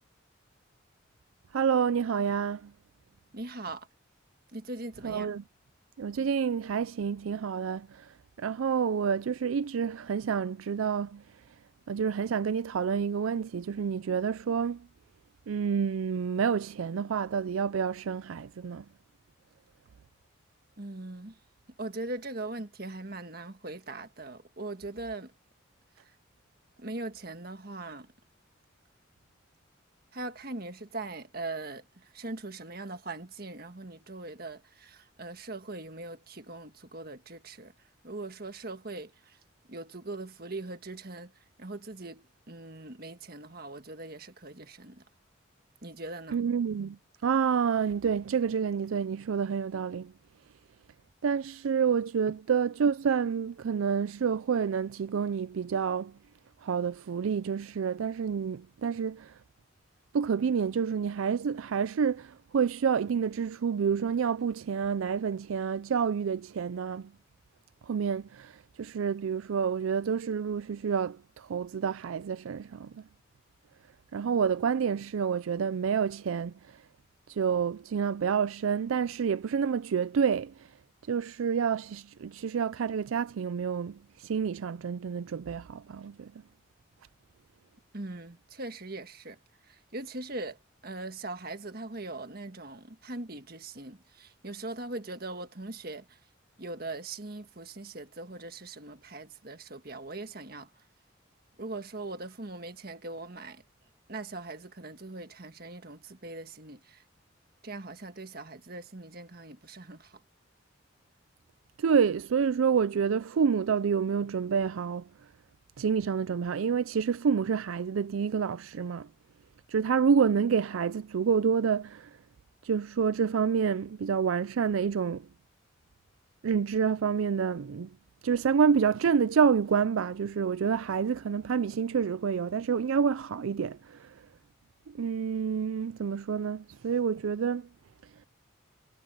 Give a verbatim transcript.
Hello，你好呀。你好，你最近怎么样？嗯，我最近还行，挺好的。然后我就是一直很想知道，呃，就是很想跟你讨论一个问题，就是你觉得说，嗯，没有钱的话，到底要不要生孩子呢？嗯，我觉得这个问题还蛮难回答的。我觉得没有钱的话，还要看你是在呃身处什么样的环境，然后你周围的呃社会有没有提供足够的支持。如果说社会有足够的福利和支撑，然后自己嗯没钱的话，我觉得也是可以生的。你觉得呢？嗯，啊，你对这个这个你对你说的很有道理。但是我觉得，就算可能社会能提供你比较好的福利，就是，但是你，但是不可避免，就是你孩子还是会需要一定的支出，比如说尿布钱啊、奶粉钱啊、教育的钱呐、后面就是比如说，我觉得都是陆陆续续要投资到孩子身上的。然后我的观点是，我觉得没有钱就尽量不要生，但是也不是那么绝对，就是要其实要看这个家庭有没有心理上真正的准备好吧，我觉得。嗯，确实也是，尤其是呃小孩子，他会有那种攀比之心，有时候他会觉得我同学有的新衣服、新鞋子或者是什么牌子的手表，我也想要。如果说我的父母没钱给我买，那小孩子可能就会产生一种自卑的心理，这样好像对小孩子的心理健康也不是很好。对，所以说我觉得父母到底有没有准备好心理上的准备好，因为其实父母是孩子的第一个老师嘛，就是他如果能给孩子足够多的，就是说这方面比较完善的一种认知方面的，就是三观比较正的教育观吧。就是我觉得孩子可能攀比心确实会有，但是应该会好一点。嗯，怎么说呢？所以我觉得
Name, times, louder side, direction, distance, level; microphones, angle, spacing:
voice 1, 1.5-2.7 5.0-5.4 6.0-11.2 11.9-14.9 15.5-18.8 46.3-50.1 51.2-56.1 56.6-59.4 60.1-67.1 67.8-73.0 74.1-76.8 77.3-80.7 81.1-86.3 111.8-115.1 115.8-119.1 119.7-122.2 122.6-125.3 126.4-127.9 128.2-134.3 134.9-137.7, right 6 dB, 85° right, 0.4 m, -28 dB
voice 2, 3.3-3.9 4.5-5.3 20.8-21.4 21.8-25.3 26.8-28.1 30.1-37.7 38.0-39.4 39.7-41.3 41.6-45.0 45.8-46.4 87.9-89.4 89.7-96.2 96.6-100.7 101.6-103.6 104.1-107.0 107.6-110.2, right 2 dB, 50° right, 1.6 m, -41 dB
head